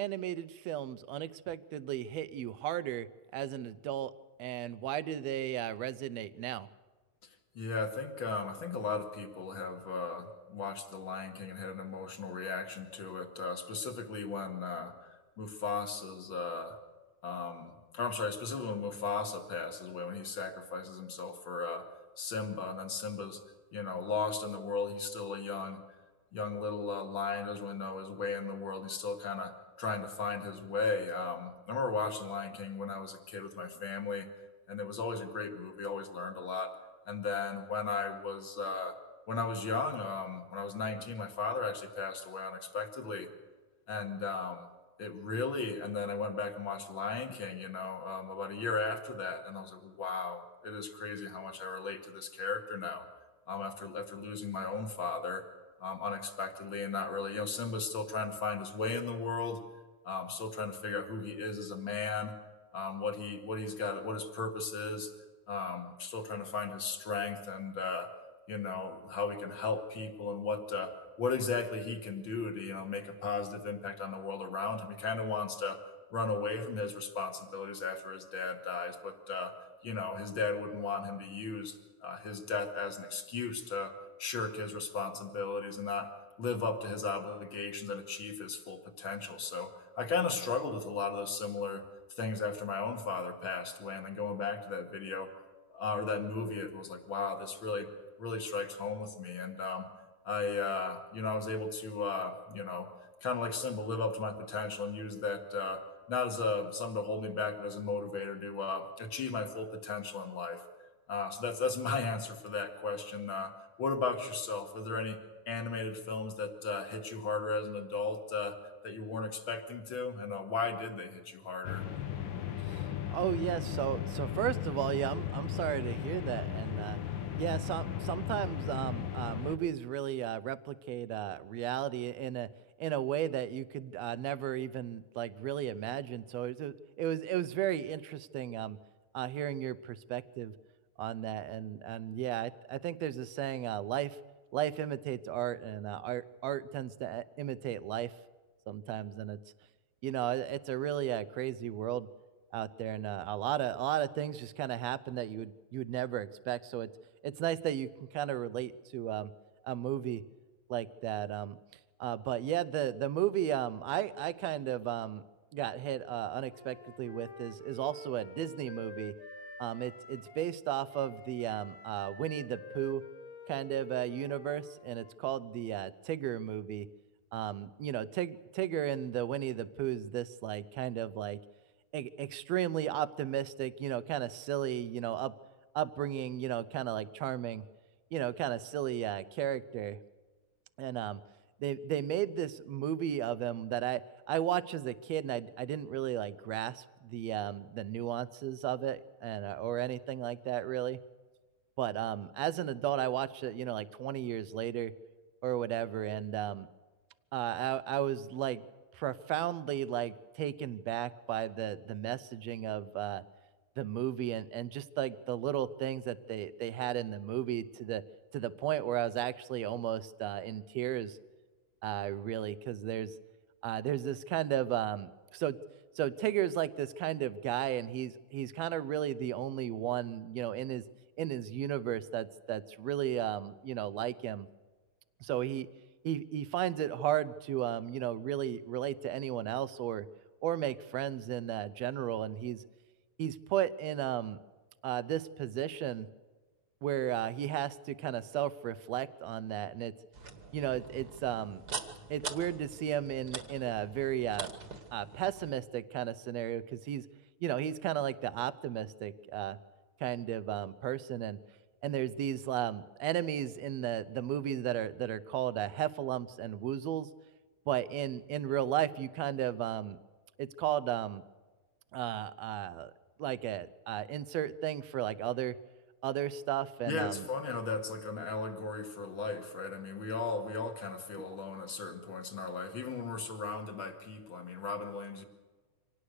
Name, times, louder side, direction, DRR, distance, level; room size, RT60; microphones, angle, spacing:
voice 1, 0.0-3.1 3.3-4.1 4.4-6.7 122.7-127.0 127.3-132.5 132.8-138.8 139.1-140.5 141.0-144.2 144.5-148.1 148.7-149.4 150.0-152.1 152.5-156.9 157.2-159.3 159.7-160.2 160.7-161.6 162.0-165.2 165.5-169.1 169.6-173.0 173.5-176.9 177.3-181.4 181.9-185.3 185.7-187.6 188.1-190.0 190.8-191.2 191.6-194.0 194.3-201.0 201.8-204.9 205.4-206.7 207.3-208.6 208.9-213.2 213.8-218.0 218.3-221.2 221.8-223.1 223.6-225.6 226.0-230.8 231.2-234.5 235.2-235.7 236.0-240.1 240.4-242.6 243.2-244.4 244.8-246.1 246.8-249.9 250.5-251.6 252.1-254.5 254.9-257.0 257.4-259.6 260.0-261.4 261.8-267.1 267.7-270.0 270.4-271.2 271.9-272.9 273.2-275.5 276.0-277.3, right 12 dB, 75° right, 15 dB, 1.6 m, -34 dB
voice 2, 7.5-15.1 15.4-16.8 17.2-21.9 22.2-23.4 23.7-25.8 26.3-29.5 29.8-34.3 34.7-36.7 37.1-39.0 39.3-43.3 43.9-44.6 45.0-53.0 53.5-55.4 55.8-59.6 60.0-62.3 62.7-65.1 65.5-68.1 68.5-75.8 76.1-79.5 79.8-83.9 84.2-86.1 86.4-91.8 92.2-95.3 95.7-97.9 98.2-99.9 100.2-102.9 103.2-105.8 106.1-110.6 111.1-113.5 113.8-115.2 115.5-118.6 118.8-121.9 276.9-285.2, left 4 dB, 45° left, 6 dB, 2.5 m, -36 dB
sound 1, 121.6-129.6, left 10 dB, 90° left, 1.0 m, -36 dB
Wind instrument woodwind instrument, 166.5-170.5 170.9-175.1, left 2 dB, 70° left, 5.0 m, -49 dB
sound 2, 250.1-255.5, right 5 dB, 40° right, 1.6 m, -43 dB
25.5 x 18.5 x 6.6 m, 1.3 s
omnidirectional pair, 3.7 m